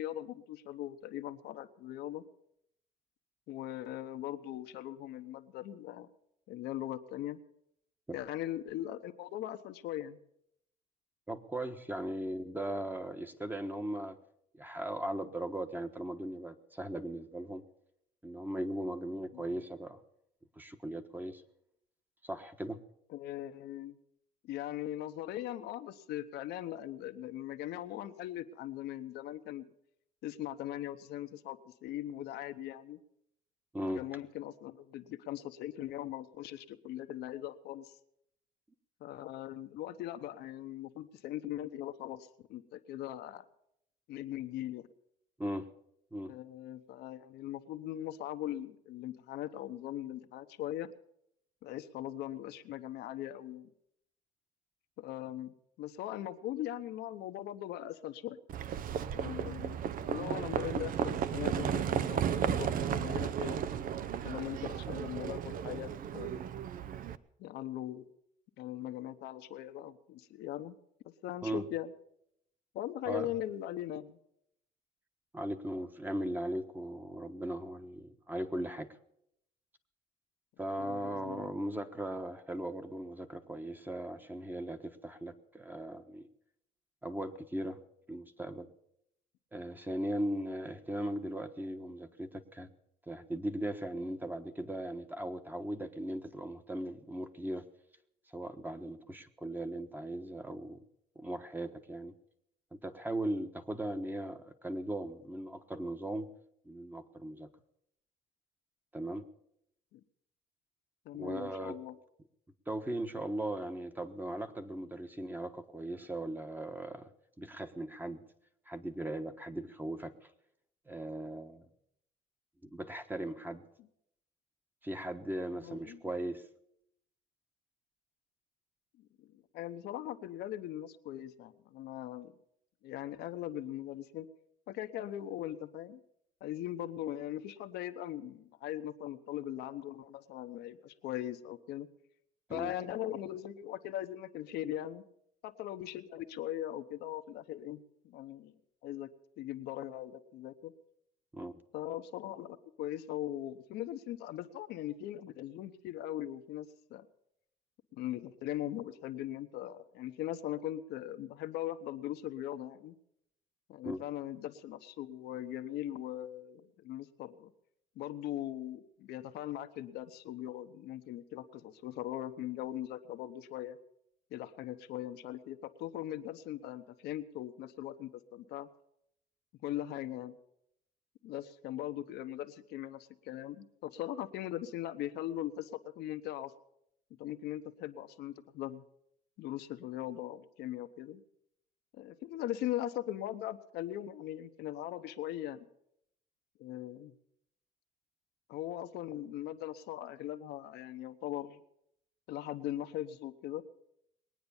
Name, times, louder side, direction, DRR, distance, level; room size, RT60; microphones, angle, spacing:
voice 1, 0.0-2.2 3.5-6.1 6.5-7.4 8.1-10.2 19.3-19.6 23.1-24.0 24.4-29.7 30.2-33.0 33.9-37.9 39.0-43.4 44.1-44.9 46.3-50.9 51.6-53.7 55.0-58.4 59.1-63.6 64.2-66.4 67.4-68.1 68.6-70.8 71.0-71.9 72.7-74.2 80.8-81.5 109.9-110.0 111.0-111.9 123.8-123.9 125.6-126.0 129.0-132.3 132.8-134.3 134.7-136.0 136.4-141.9 142.5-145.1 145.4-148.5 148.8-149.1 149.4-150.7 151.7-157.1 157.9-163.0 163.7-167.5 168.0-173.8 174.3-178.7 179.6-180.4 181.2-186.5 187.2-188.8 189.4-191.2 191.9-195.7 196.6-197.1 198.5-201.6 202.3-203.6, left 12 dB, 80° left, 7 dB, 1.0 m, -40 dB
voice 2, 11.3-14.2 14.6-17.6 18.2-20.0 20.6-21.4 22.2-22.8 33.7-34.0 45.4-45.7 46.1-46.3 71.4-71.6 73.1-73.3 75.3-78.9 80.6-86.3 87.0-87.8 88.1-88.7 89.5-92.7 93.1-97.7 98.3-100.8 101.1-102.1 102.7-106.3 106.6-107.5 108.9-109.2 111.1-111.8 112.7-117.1 117.4-118.2 118.7-120.1 120.9-121.7 122.7-123.6 124.8-126.4 142.5-142.7 151.3-151.5 163.8-164.0, right 1 dB, 10° right, 7 dB, 1.3 m, -38 dB
Livestock farm animals working animals, 58.5-67.2, right 9 dB, 55° right, 0.7 m, -34 dB
21.0 x 9.4 x 7.1 m, 0.74 s
cardioid pair, 110°, 17 cm